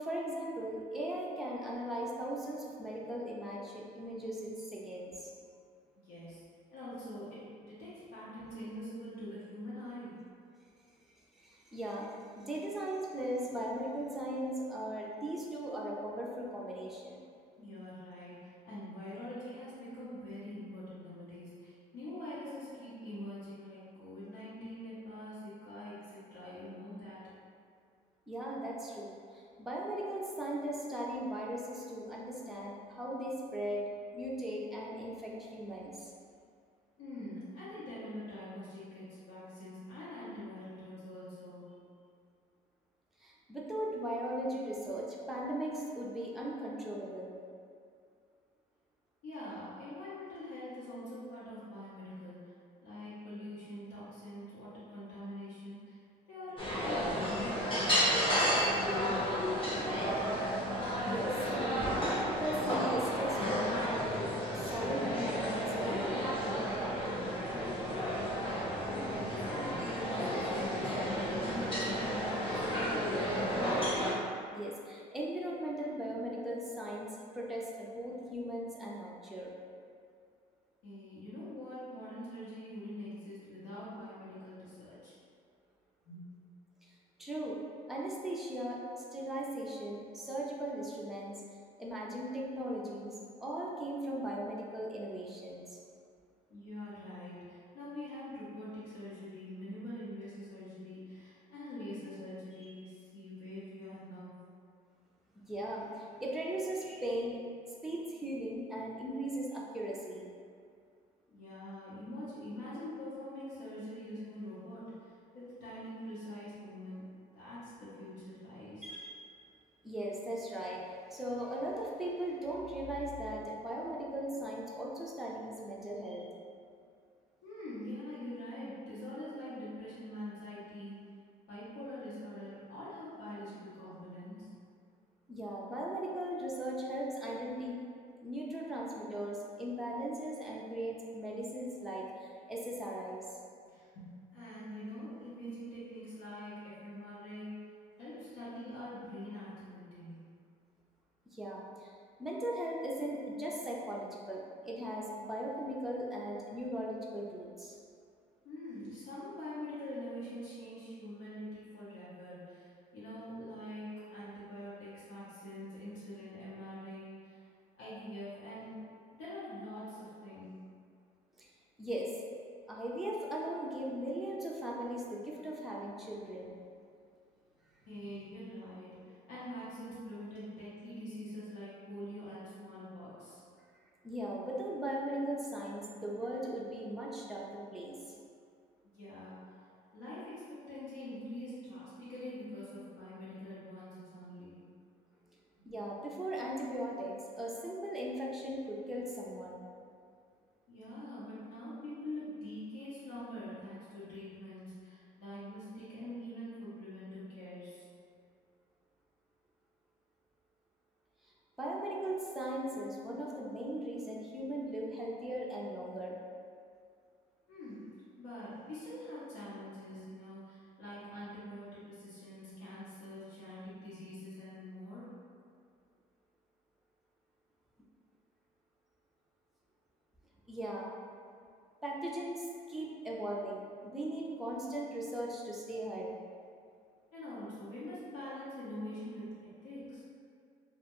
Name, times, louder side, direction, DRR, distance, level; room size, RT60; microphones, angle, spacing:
voice 1, 0.0-5.3 11.4-17.2 28.3-33.8 34.1-36.1 43.2-47.3 61.0-61.4 61.9-67.2 74.5-77.1 77.3-79.5 87.2-87.6 87.9-88.8 89.1-91.4 91.8-93.1 93.4-95.8 105.5-107.4 107.8-110.3 118.8-119.4 119.8-120.8 121.1-126.3 135.3-137.8 138.2-143.2 151.3-151.9 152.2-157.7 171.4-171.5 171.8-172.1 172.7-176.6 184.0-188.0 195.7-199.6 211.6-216.2 230.5-230.9 231.8-236.1, right 1 dB, ahead, -4 dB, 0.3 m, -38 dB
voice 2, 6.0-6.4 6.7-10.2 17.6-27.3 37.0-41.8 49.2-52.5 52.8-56.0 56.3-58.0 68.9-73.8 80.8-85.2 86.0-86.3 96.5-104.3 111.3-117.0 117.3-118.8 127.4-131.1 131.5-134.5 143.6-147.7 148.0-150.3 158.4-167.4 167.8-168.8 169.1-170.5 177.9-183.4 188.9-189.4 189.9-194.7 200.7-207.8 217.5-217.9 218.2-225.1 237.1-240.0, left 1 dB, 85° left, -10 dB, 0.7 m, -45 dB
sound 1, 56.6-74.1, equal, 30° left, 0.7 m, -32 dB
2.3 x 2.1 x 2.9 m, 2.2 s
cardioid pair, 110°, 17 cm